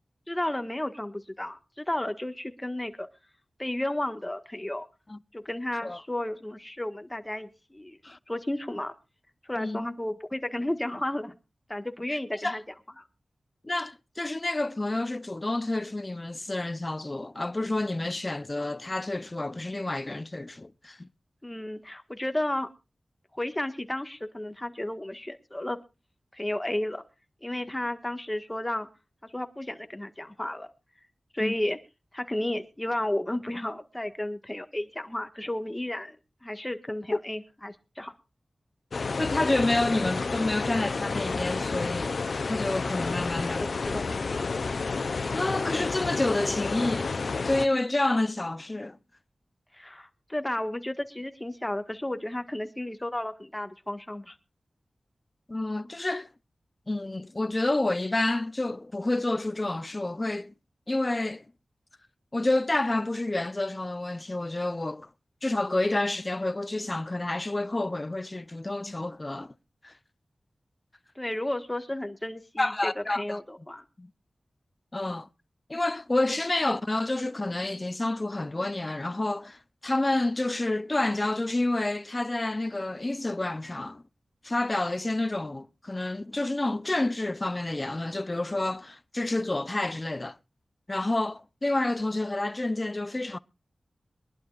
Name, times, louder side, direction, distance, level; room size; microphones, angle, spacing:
voice 1, 0.3-3.1 3.6-4.8 5.3-8.0 8.3-8.9 9.5-11.3 11.7-12.6 13.0-13.1 21.4-22.7 23.3-25.8 26.3-27.0 27.4-28.9 29.2-30.7 31.3-31.8 32.1-36.2 36.4-38.1 43.4-44.4 49.7-54.4 71.1-73.8, left 1 dB, 20° left, 1.6 m, -33 dB
voice 2, 12.1-12.6 13.6-21.1 31.4-31.6 39.2-42.2 42.5-43.8 45.3-47.1 47.4-49.0 55.5-56.3 56.9-60.5 60.9-61.4 62.3-65.1 65.4-69.5 69.8-69.9 72.6-73.4 74.0-74.1 74.9-75.3 75.7-84.0 84.4-90.4 90.9-93.4, left 2 dB, 35° left, 0.7 m, -29 dB
sound 1, 38.9-47.7, left 4 dB, 75° left, 0.6 m, -30 dB
23.5 x 11.5 x 2.5 m
wide cardioid pair, 55°, 0 cm